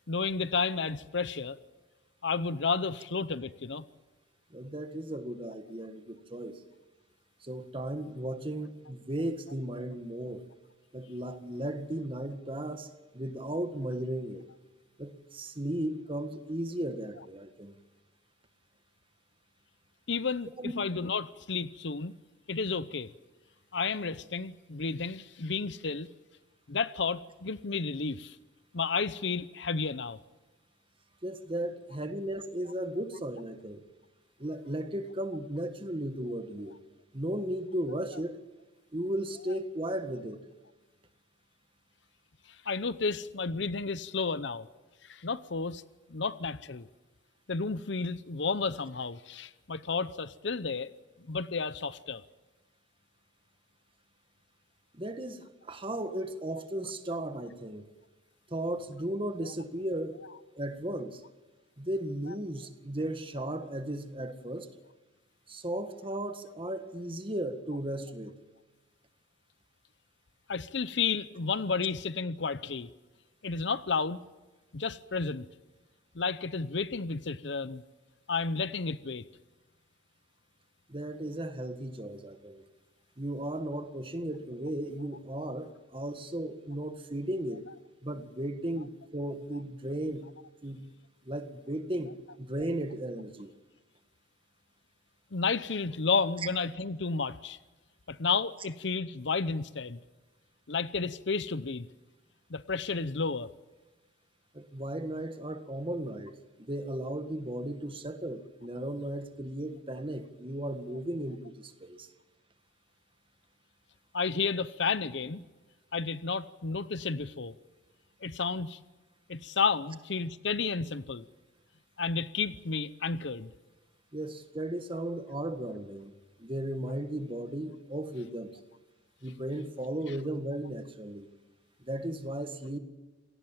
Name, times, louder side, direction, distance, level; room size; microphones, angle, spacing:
voice 1, 0.1-1.6 2.2-3.8 20.1-22.1 22.5-23.1 23.7-26.1 26.7-28.4 28.7-30.2 39.9-40.0 42.6-44.7 45.0-45.8 46.1-46.9 47.5-50.9 51.2-52.2 62.3-62.4 70.5-72.9 73.4-74.2 74.7-75.5 76.1-77.8 78.3-79.2 95.3-97.6 98.1-100.0 100.7-101.9 102.5-103.5 114.1-115.4 115.9-117.5 118.2-118.8 119.3-121.3 122.0-123.5, left 4 dB, 65° left, 0.8 m, -32 dB
voice 2, 4.5-6.6 7.4-10.5 10.9-14.4 15.0-17.8 20.6-20.7 31.2-33.8 34.4-36.8 37.1-38.4 38.9-40.4 54.9-57.9 58.5-60.2 60.5-61.2 61.8-64.7 65.5-68.3 80.9-82.7 83.2-87.6 88.0-90.2 90.6-90.9 91.2-92.1 92.4-93.5 104.5-112.1 124.1-126.1 126.4-128.5 129.2-131.3 131.8-132.8, right 1 dB, 25° right, 1.8 m, -35 dB
27.5 x 18.5 x 7.4 m
head